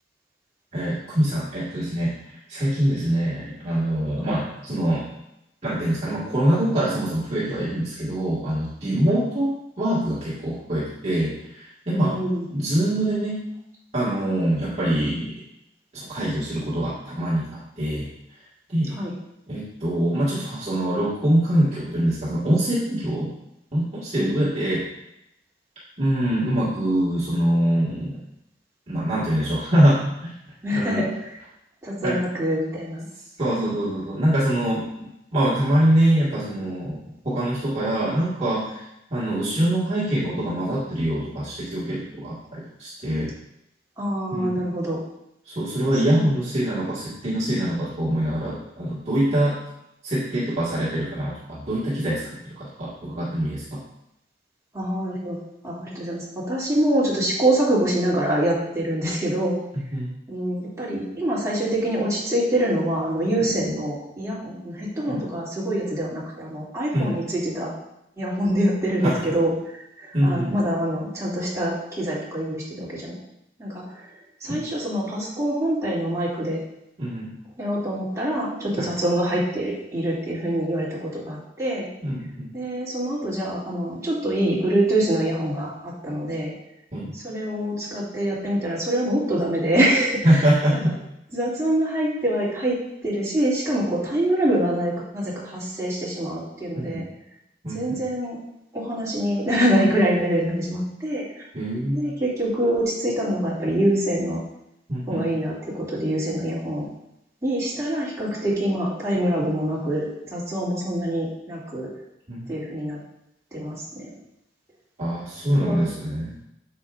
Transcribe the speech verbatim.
えー、久美さん、えっとですね、最近ですね、あの、まあ、その、なんていうんですかね、まあ、コロナ後からそもそも増えてはいるんですけど、あの、リモートワークが結構増えてて、で、まあ、うん、ズームでね、あの、やっぱり、そう会議をすることがたまにあって、で、はい。えっと、まあ、ちょっとその、録音環境というんですか、その音声環境、音音声どうやって、うん、うまく、その、な、なんて言うんでしょう。うん、雑音なく、みたいな。そうそうそうそうそう。なんかその、まあたまにね、やっぱその、他の人から、なんか、あの、後ろの背景の音が混ざってるよとか指摘を受けることがあったりとかして、うああ、ん、なるほど。そう、それはイヤホンのせいなのか、設定のせいなのかとか思いながら、あの、どういった設定とかされてるかなとか、どういった機材使ってるかとか、伺ってもいいですか？ああ、なるほど。あ、ありがとうございます。私もちょっと試行錯誤しながらやってるんですけど、うんうん、やっぱり今最終的に落ち着いてるのは、あの、有線のイヤホン、ヘッドホンとかすごいやつではなくて、あの、うん。 iPhone についてたイヤホンでやってるんですあ、けど、あの、うんまだあの、ちゃんとした機材とか用意してるわけじゃない。なんか、うん。最初そのパソコン本体のマイクでうん。やろうと思ったら、ちょっとはい。雑音が入っているっていうふうに言われたことがあって、うん。で、その後じゃあ、あの、ちょっといい Bluetooth のイヤホンがあったので、うん。はい。それを使ってやってみたら、それはもっとダメでなんか、雑音が入っては入ってるし、しかもこうタイムラグがなぜかなぜか発生してしまうっていうので、うん。うん。全然お話にならないくらいのレベルになってしまって、えで、ー、結局落ち着いたのがやっぱり有線のうん。うん。方がいいなっていうことで有線のイヤホンにしたら比較的まあタイムラグもなく雑音もそんなになくうん。っていう風になってますね。ああ、そうなんであとは、すね。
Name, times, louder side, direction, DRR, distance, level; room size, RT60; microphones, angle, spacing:
voice 1, 0.7-2.2 2.5-5.1 5.6-9.5 9.8-12.2 12.5-13.5 13.9-15.3 15.9-18.1 18.7-19.0 19.5-23.3 23.7-24.9 26.0-28.2 28.9-30.3 30.7-31.0 32.0-32.2 33.4-38.8 39.1-43.3 44.3-44.6 45.5-49.6 50.0-52.2 52.5-53.8 59.9-60.1 63.4-63.5 65.0-65.2 66.9-67.2 69.0-69.2 70.1-70.6 74.5-74.6 77.0-77.4 78.8-78.9 82.0-82.5 86.9-87.1 90.2-91.0 96.7-97.0 97.6-98.0 101.5-102.0 104.9-105.3 112.3-112.4 115.0-116.3, right 1 dB, 40° right, -9 dB, 1.7 m, -24 dB
voice 2, 12.0-12.4 18.9-19.1 24.2-24.5 30.6-31.4 31.8-33.0 44.0-45.0 46.1-46.3 54.7-55.4 55.6-59.5 60.3-67.7 68.2-73.1 73.6-74.1 74.4-76.6 77.6-81.9 82.5-86.5 87.1-90.2 91.3-97.0 97.7-98.4 98.7-101.5 101.9-104.4 105.1-106.9 107.4-110.1 110.3-111.9 112.5-113.0 113.5-114.1 115.6-115.9, right 1 dB, 20° right, -8 dB, 2.4 m, -25 dB
8.5 x 6.9 x 2.5 m, 0.84 s
head